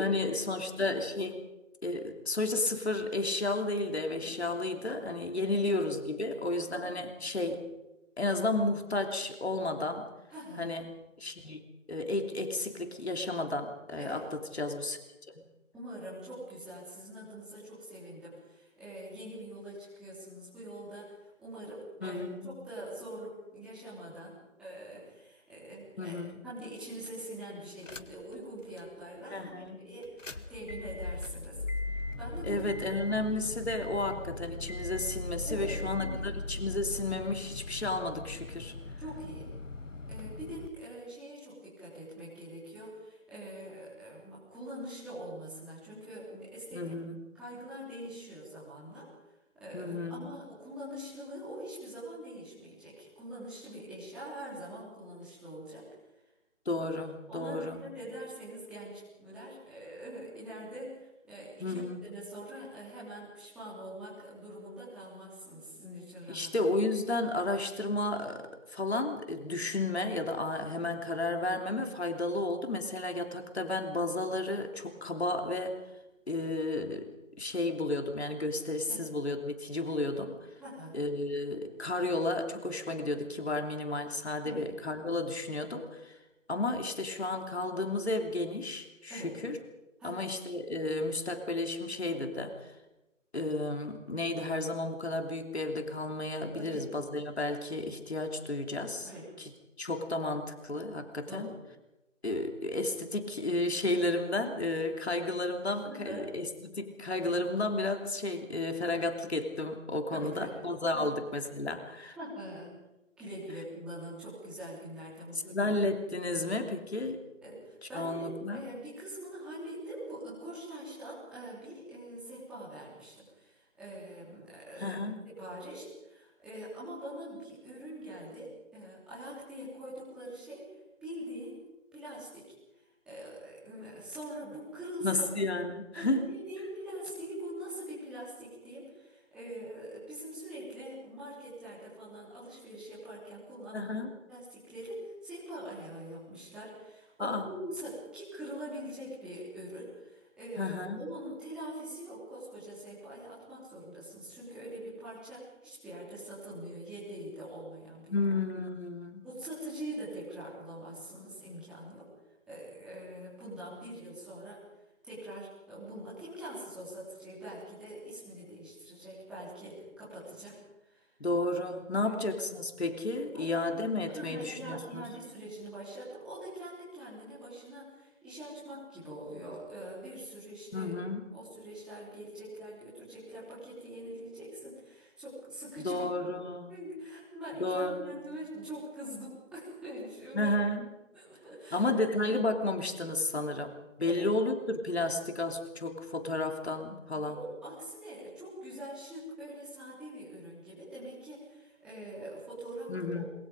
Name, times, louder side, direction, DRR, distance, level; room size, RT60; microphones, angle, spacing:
voice 1, 0.0-1.4 1.8-7.6 8.2-10.1 10.6-10.9 11.2-11.6 11.9-15.0 15.3-15.4 22.0-22.5 26.0-26.4 29.3-29.8 32.5-38.7 46.7-47.2 49.7-50.3 56.6-57.8 61.6-62.1 66.3-68.4 68.7-75.8 76.3-77.1 77.4-80.4 80.9-86.1 86.5-89.6 90.0-92.7 93.3-99.1 99.4-99.5 99.8-101.5 102.2-112.2 115.4-117.2 117.9-118.6 124.8-125.2 135.0-136.2 143.7-144.1 147.2-147.5 150.6-151.0 158.1-159.2 171.2-175.1 180.7-181.2 185.8-186.7 187.6-188.2 190.3-190.8 191.7-193.7 194.0-197.4 202.9-203.2, left 2 dB, 55° left, 5 dB, 3.1 m, -32 dB
voice 2, 4.9-5.2 6.7-7.1 10.3-10.7 14.0-14.2 15.7-32.6 35.5-36.3 39.0-39.5 40.1-46.9 47.3-49.2 49.5-56.0 57.3-66.7 78.9-79.0 80.6-81.0 84.4-84.7 89.1-89.4 90.0-90.3 96.5-96.9 99.0-99.3 101.3-101.6 105.8-106.3 110.1-110.6 110.9-111.2 112.1-112.8 113.2-115.7 116.2-116.4 117.4-125.0 125.3-132.5 133.0-135.2 135.9-143.9 144.3-158.3 159.2-162.1 162.5-164.7 165.0-171.1 172.0-172.1 173.3-180.9 181.3-186.3 186.7-190.5 191.1-191.9 194.0-194.3 197.1-203.2, right 1 dB, ahead, -10 dB, 3.4 m, -44 dB
starting honda, 27.8-28.3 28.8-28.9 30.0-40.7, left 2 dB, 70° left, 2.0 m, -39 dB
26.0 x 23.0 x 5.3 m, 0.98 s
figure-of-eight pair, 160°, 39 cm